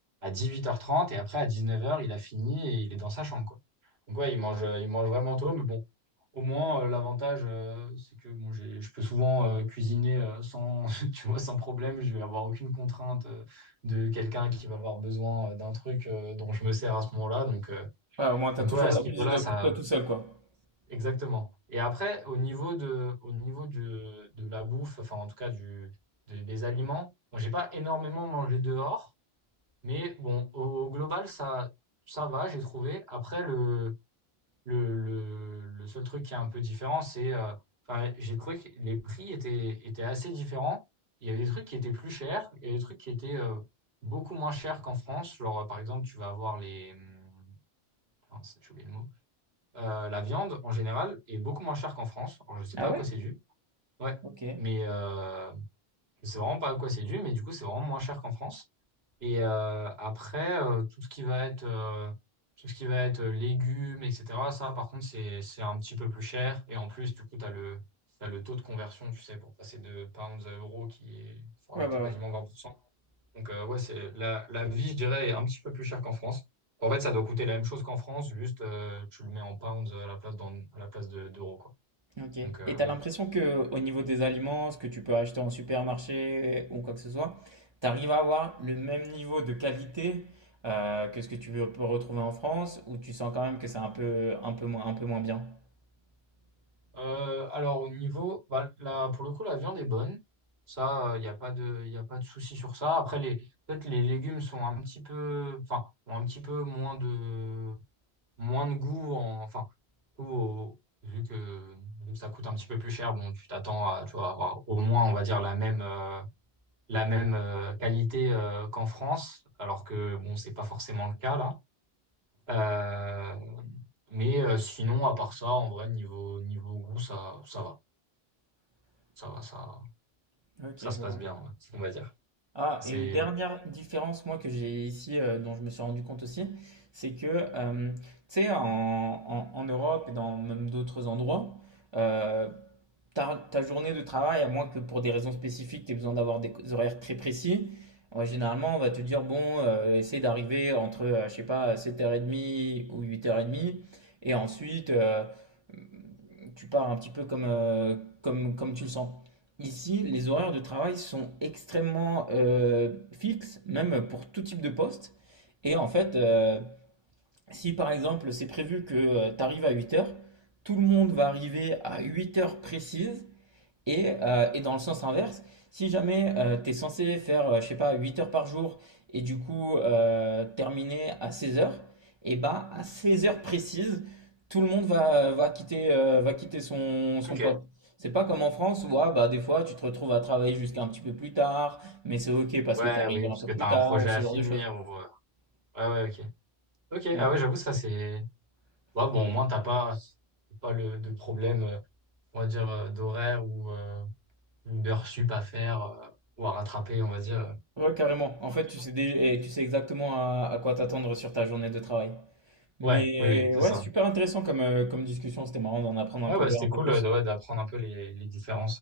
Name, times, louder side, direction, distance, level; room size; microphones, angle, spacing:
voice 1, 0.2-3.6 4.1-5.8 6.3-17.9 18.6-19.7 20.9-25.9 26.3-29.1 29.8-31.7 32.1-33.9 34.7-37.6 37.9-40.8 41.2-43.6 44.0-47.6 48.3-49.1 49.7-53.3 54.0-54.2 54.6-55.6 56.2-58.6 59.2-62.2 62.6-67.8 68.2-72.7 73.3-76.4 76.8-81.6 82.4-82.9 96.9-100.2 100.7-107.8 108.4-109.7 110.2-110.8 111.0-116.3 116.9-121.6 122.5-123.8 124.1-127.7 129.2-129.9 130.8-132.1 132.8-133.2 187.4-187.5 192.8-195.1 195.7-196.3 196.9-198.3 198.9-200.1 200.6-201.8 202.3-204.1 204.7-206.1 206.4-207.6 212.8-213.8 216.2-218.8, left 1 dB, 75° right, 1.7 m, -32 dB
voice 2, 18.2-20.3 52.7-53.1 54.2-54.6 71.7-72.2 82.2-90.3 90.6-95.6 130.6-131.2 132.5-142.7 143.2-155.5 155.7-159.2 159.6-165.1 165.6-166.8 167.5-170.3 170.6-173.3 173.9-181.9 182.2-187.6 188.0-194.6 197.1-197.3 207.8-212.3 212.8-216.7, right 2 dB, 35° right, 0.4 m, -29 dB
3.1 x 2.4 x 2.6 m
omnidirectional pair, 1.1 m